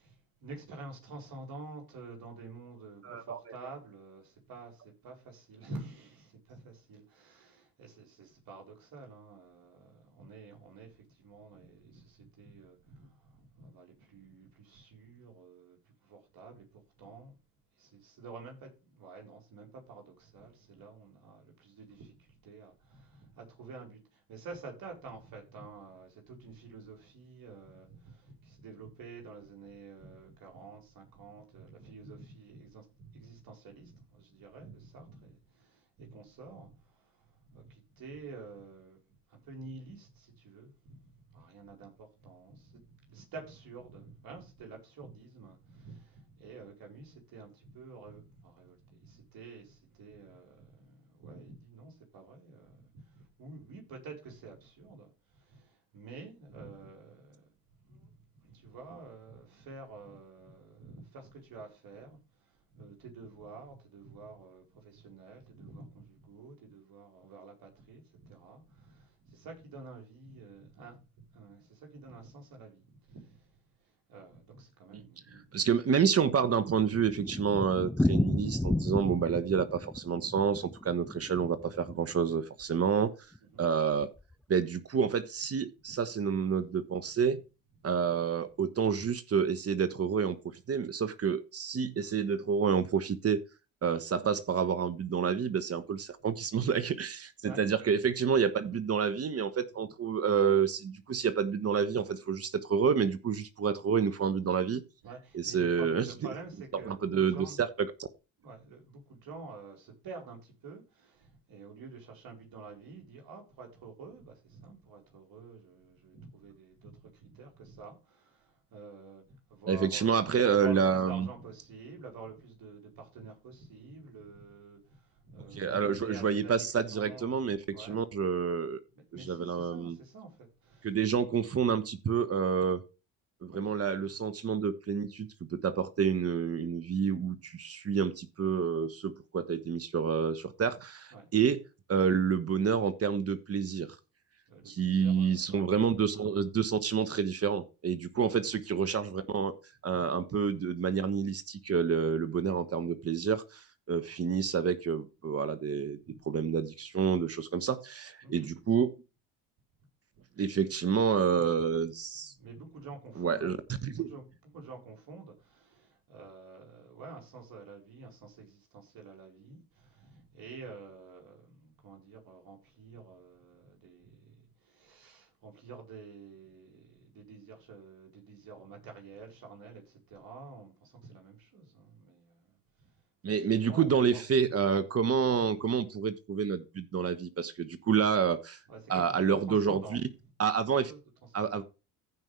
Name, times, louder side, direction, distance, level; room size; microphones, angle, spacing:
voice 1, 0.0-17.4 17.8-57.5 57.8-75.7 83.4-83.7 85.9-86.0 87.1-87.2 87.8-88.2 92.0-92.1 97.4-97.6 105.0-107.6 108.4-128.3 128.9-131.0 133.5-134.1 138.8-138.9 141.1-141.3 144.5-146.0 148.1-148.5 158.2-158.5 162.3-163.6 163.9-184.4 188.7-190.3 190.7-191.6, right 4 dB, 60° right, 5.1 m, -49 dB
voice 2, 3.0-3.4 75.5-83.1 83.6-84.1 84.5-87.4 87.8-90.4 90.7-93.4 93.8-104.8 105.3-106.0 106.9-107.7 119.7-121.3 125.6-128.8 129.3-130.0 130.8-132.8 133.4-141.6 141.9-143.9 144.7-149.5 149.8-156.0 156.3-158.9 160.4-162.3 163.2-163.6 163.8-164.1 183.2-188.6 188.9-190.0 190.4-190.9 191.3-191.6, right 7 dB, 35° right, 1.3 m, -29 dB
Thunder, 76.1-82.4 82.6-82.7 83.0-83.1 83.3-83.4 84.0-84.3, left 1 dB, 5° left, 0.4 m, -33 dB
15.0 x 5.6 x 3.5 m
hypercardioid pair, 65°, 40 cm